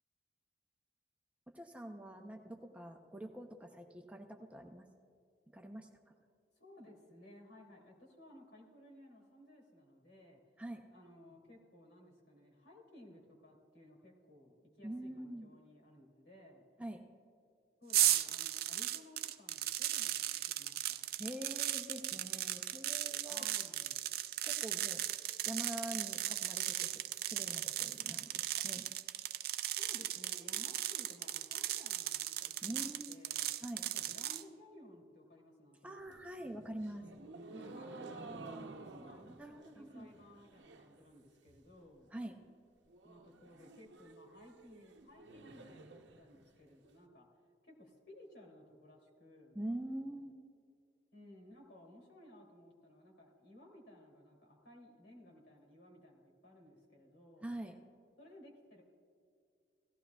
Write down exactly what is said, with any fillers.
おちょさんはな、どこかご旅行とか最近行かれたことあります行かれましたか？そうですね。はいはい。私はあのカリフォルニアのロサンゼルスなので、はい。あの結構なんですかね、ハイキングとかっていうの結構行きうーやすい環ん。境にあるので、はい。そうですね。あのアリゾナとかのセドナとかに行ってきました。へえですね。それははい。結構もう山に囲まれてて綺麗なところなんですかね。そうですね。山っていうとまあ丘みたいなのがなんかいくうーつかあっん。て、はい。なんかグランドキャニオンってわかります？なんとああ、なく。はい、わかります。はい。あのなんかまあなるほど、なるほど。水彩画みたいな感じなんですけれど。はい。なところで結構まあハイキングハイキングみたいになってたんですけれどなんか結構スピリチュアルなとこらしく、うーん。うん、なんか面白いなと思ったのがなんか岩みたいなのがなんか赤いレンガみたいな岩みたいなのがいっぱいあるんですけれど、はい。それでできてる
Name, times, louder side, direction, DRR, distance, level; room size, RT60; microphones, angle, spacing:
voice 1, 1.5-4.8 5.5-6.1 10.6-10.8 14.8-15.5 16.8-17.0 21.2-23.5 24.4-25.0 25.4-28.9 32.6-33.2 33.6-33.8 35.8-37.0 39.4-40.1 42.1-42.3 49.5-50.4 57.4-57.8, right 1 dB, 10° right, 3 dB, 0.6 m, -45 dB
voice 2, 6.6-10.4 10.9-16.6 17.8-21.0 23.3-24.0 29.7-33.5 33.8-36.3 37.5-42.1 43.0-49.6 51.1-57.5 58.2-58.8, left 1 dB, 75° left, -1 dB, 2.7 m, -58 dB
sound 1, 17.9-34.4, right 13 dB, 55° right, 0.4 m, -36 dB
sound 2, 36.0-41.0 41.3-41.8 42.1-42.2 42.5-42.6 42.9-46.9, right 3 dB, 80° right, 0.8 m, -52 dB
17.0 x 15.0 x 2.3 m, 2.3 s
head